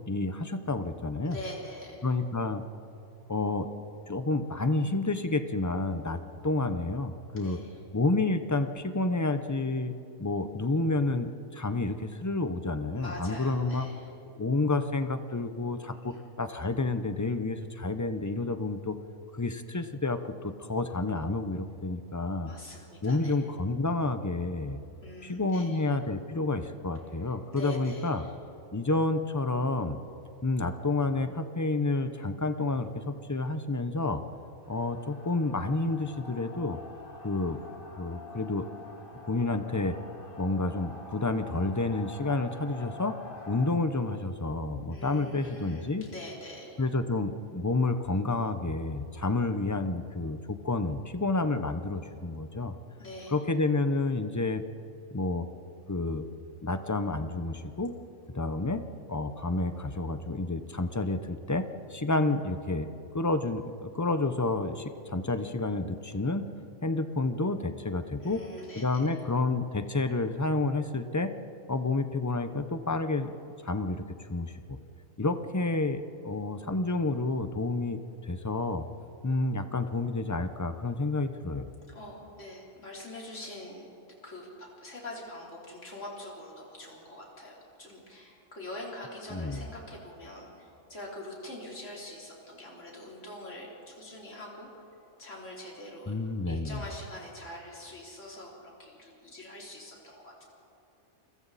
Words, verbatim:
이 하셨다고 그랬잖아요. 네. 그러니까 어 쪼금 많이 힘드시겠지만 낮 동안에요. 그 네. 몸이 일단 피곤해야지 뭐 누우면은 잠이 이렇게 스르르 오잖아요. 안 맞아요. 그러면 막 네. 온갖 생각 들고 자꾸 '나 자야 되는데. 내일 위해서 자야 되는데.' 이러다 보면 또 그게 스트레스 돼 갖고 또 더 잠이 안 오고 이렇게 되니까 맞습니다. 몸이 좀 네. 건강하게 음 네. 피곤해야 될 필요가 있을 것 같아요. 그러다 보니까 네네. 이전처럼 음 낮 동안에 카페인을 잠깐 동안 그렇게 섭취를 하시면서 어 쪼끔 많이 힘드시더라도 그 그 그래도 본인한테 뭔가 좀 부담이 덜 되는 시간을 찾으셔서 운동을 좀 하셔서 뭐 땀을 음 빼시든지 네네. 그래서 좀 몸을 건강하게 잠을 위한 그 조건을 피곤함을 만들어 주는 거죠. 그렇게 네. 되면은 인제 뭐 그 낮잠 안 주무시고 그다음에 어 밤에 가셔 가지고 인제 잠자리에 들 때 시간 이렇게 끌어 주 끌어 줘서 시 잠자리 시간을 늦추는 핸드폰도 대체가 되고 음 그다음에 네. 그런 대체를 사용을 했을 때 어 몸이 피곤하니까 또 빠르게 잠을 이렇게 주무시고 이렇게 어 삼중으로 도움이 돼서 음 약간 도움이 되지 않을까 그런 생각이 들어요. 어 네. 말씀해 주신 그 바 세 가지 방법 좀 종합적으로 너무 좋은 것 같아요. 좀 그 여행 가기 전을 네. 생각해 보면 제가 그 루틴 유지할 수 있었던 게 아무래도 운동을 꾸준히 하고 잠을 제대로 음 네네. 일정한 시간에 잘 수 있어서 그렇게 루 유지를 할 수 있었던 것 같은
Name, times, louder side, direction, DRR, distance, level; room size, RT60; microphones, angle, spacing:
voice 1, 0.1-1.4 2.0-2.6 3.3-3.7 4.1-7.6 7.9-9.9 10.2-13.9 14.4-19.0 19.3-22.5 23.0-24.8 25.2-28.2 28.7-30.0 30.4-34.2 34.7-36.8 37.2-37.6 38.0-38.7 39.3-40.0 40.4-43.2 43.5-46.1 46.8-52.7 53.3-54.6 55.1-55.5 55.9-56.2 56.6-57.9 58.3-58.8 59.1-62.9 63.1-66.5 66.8-68.4 68.7-71.3 71.7-73.3 73.6-74.0 74.3-74.8 75.2-78.8 79.2-81.7 89.3-89.7 96.1-96.8, left 2 dB, 20° left, 9 dB, 0.6 m, -29 dB
voice 2, 1.2-2.1 7.4-7.8 13.0-14.1 15.9-16.2 22.4-23.5 25.0-25.8 27.5-28.3 44.9-46.8 53.0-53.4 68.2-69.2 81.9-83.9 84.2-94.7 95.2-96.2 96.5-100.4, left 1 dB, 60° left, -3 dB, 4.2 m, -44 dB
sound 1, 34.6-43.7, left 2 dB, 40° left, 2.1 m, -47 dB
29.0 x 22.5 x 4.2 m, 2.7 s
omnidirectional pair, 1.4 m